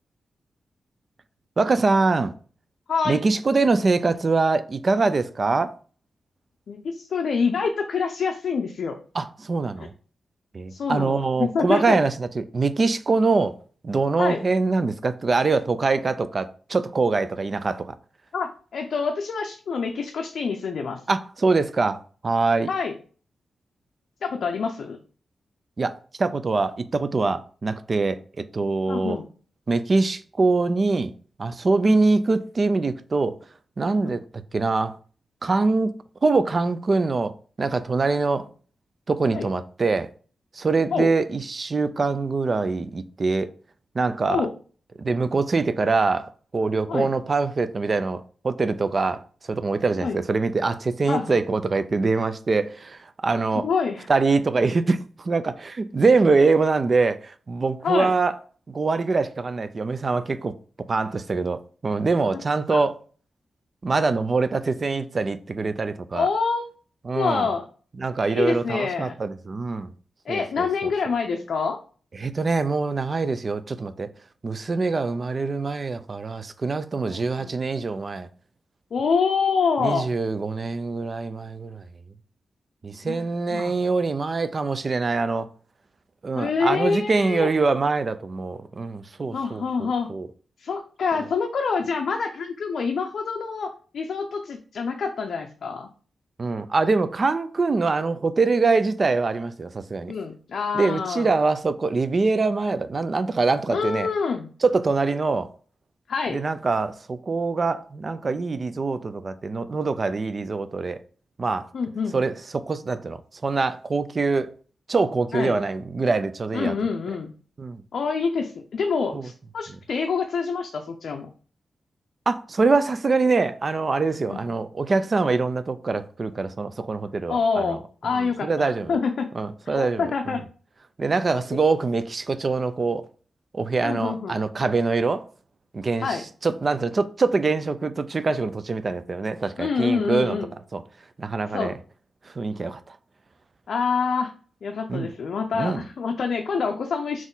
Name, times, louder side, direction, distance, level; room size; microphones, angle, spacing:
voice 1, 1.6-2.3 3.1-5.7 9.1-9.9 10.5-13.6 13.8-18.0 21.1-22.7 25.8-29.2 29.7-31.1 31.4-33.4 33.8-34.2 34.5-35.0 35.4-35.9 36.2-38.5 39.1-40.1 40.5-43.5 43.9-44.5 45.0-53.7 54.1-58.3 58.7-60.5 60.9-63.0 63.8-66.3 67.0-67.5 68.0-69.9 70.3-70.9 72.2-74.1 74.4-78.3 79.8-81.8 82.8-85.5 86.2-90.3 91.1-91.2 96.4-100.1 100.7-104.1 104.6-105.5 106.3-111.0 111.4-111.7 112.1-114.5 114.9-116.7 117.6-117.8 119.1-119.3 122.3-127.8 128.1-129.0 129.3-130.4 131.0-133.0 133.5-135.2 135.7-140.4 140.7-140.8 141.2-141.8 142.2-143.0 144.9-145.1 145.5-145.8, right 3 dB, 35° right, 0.3 m, -24 dB
voice 2, 2.9-3.2 6.7-9.0 10.7-12.0 14.2-14.4 18.3-21.0 22.7-22.9 24.2-25.0 28.9-29.3 31.8-32.0 39.3-39.5 40.9-41.1 44.3-44.5 46.9-47.1 50.0-50.2 51.1-51.4 53.6-54.1 57.8-58.1 62.3-62.4 62.7-62.8 66.1-66.7 67.2-67.7 68.3-69.2 70.3-71.8 77.1-77.5 78.9-80.1 83.0-83.2 83.5-83.8 86.3-87.5 89.3-90.1 90.6-93.7 93.9-95.9 100.1-101.3 103.7-104.5 106.1-106.4 111.7-112.2 115.3-115.6 116.5-117.3 117.9-121.3 124.3-124.4 127.3-129.3 129.7-130.4 131.5-131.6 133.8-134.4 136.0-136.2 139.6-140.5 141.5-141.7 143.7-144.3 144.6-147.3, left 5 dB, 65° left, 0.5 m, -26 dB
4.1 x 3.0 x 3.9 m
wide cardioid pair, 165°, 0 cm